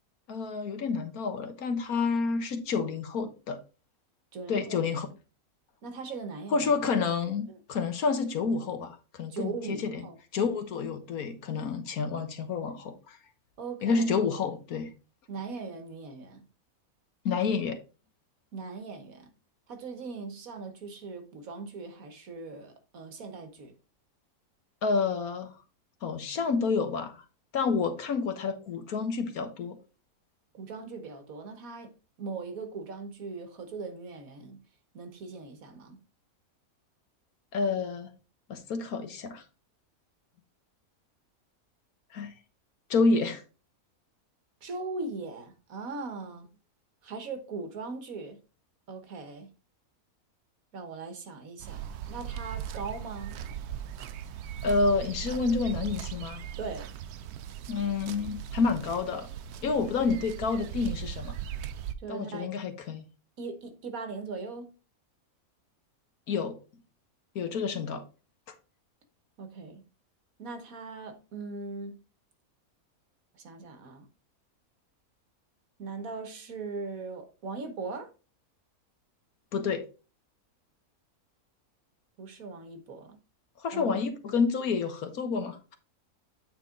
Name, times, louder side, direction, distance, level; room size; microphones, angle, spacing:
voice 1, 0.3-3.6 4.5-5.1 6.5-10.1 10.3-13.2 13.8-14.9 17.3-17.8 24.8-25.5 26.0-27.2 27.5-29.8 37.5-38.1 38.5-39.4 42.1-42.3 42.9-43.4 54.6-56.4 57.7-59.3 59.6-61.4 62.1-63.0 66.3-66.6 67.4-68.0 79.5-79.8 83.6-85.7, left 4 dB, 75° left, 1.6 m, -29 dB
voice 2, 4.3-4.9 5.8-6.7 7.5-7.6 9.3-10.2 13.6-14.1 15.3-16.5 18.5-19.3 19.7-23.7 30.5-31.9 32.2-34.6 34.9-36.0 44.6-46.5 47.0-48.4 48.9-49.5 50.7-53.4 56.6-56.9 62.0-62.5 63.4-64.7 69.4-69.8 70.4-72.0 73.3-74.1 75.8-78.1 82.2-83.2 83.7-84.1, right 4 dB, 70° right, 1.7 m, -39 dB
sound 1, 51.6-61.9, right 10 dB, 90° right, 1.2 m, -39 dB
8.8 x 4.4 x 3.7 m
omnidirectional pair, 1.6 m